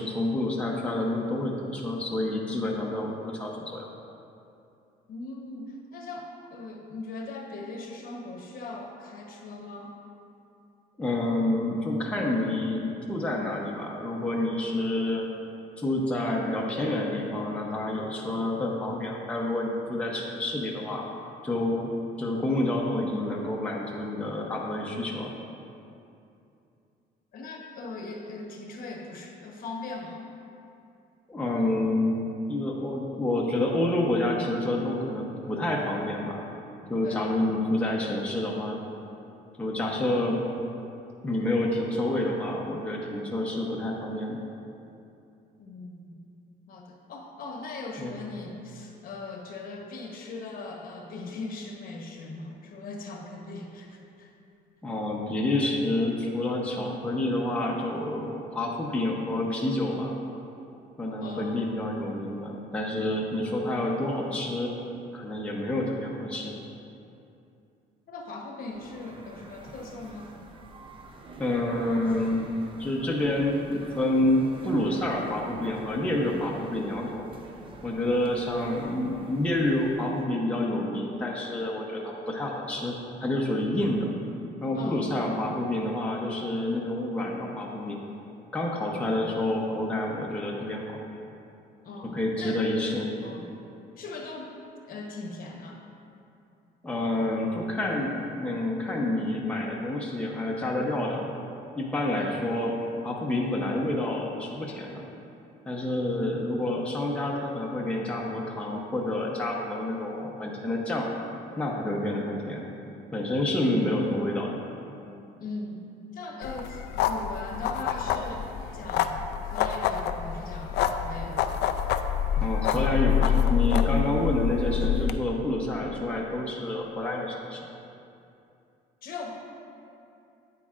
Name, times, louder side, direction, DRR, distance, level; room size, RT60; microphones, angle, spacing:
voice 1, 0.0-3.9 11.0-15.3 15.8-21.1 21.4-21.9 22.2-25.3 31.3-36.4 36.9-38.8 39.6-40.4 41.2-44.4 48.0-48.2 54.8-60.1 61.0-64.7 65.1-66.6 71.4-72.5 72.8-77.2 77.8-83.0 83.2-84.1 84.6-88.0 88.5-91.0 92.0-93.1 96.8-101.2 101.8-105.0 105.7-111.1 111.6-112.6 113.1-114.6 122.4-127.6, left 1 dB, 5° left, -3 dB, 0.7 m, -28 dB
voice 2, 5.1-10.0 27.3-30.3 37.0-37.3 45.6-46.1 46.7-54.3 61.2-61.6 68.1-70.3 84.7-85.6 91.8-93.5 94.0-94.5 94.9-95.8 115.4-115.8 116.1-121.6 129.0-129.4, left 3 dB, 55° left, 1 dB, 1.0 m, -39 dB
sound 1, 68.6-80.2, right 3 dB, 30° right, 0.6 m, -46 dB
sound 2, 116.4-125.1, left 9 dB, 70° left, 0.4 m, -27 dB
9.0 x 8.2 x 2.5 m, 2.6 s
cardioid pair, 140°, 18 cm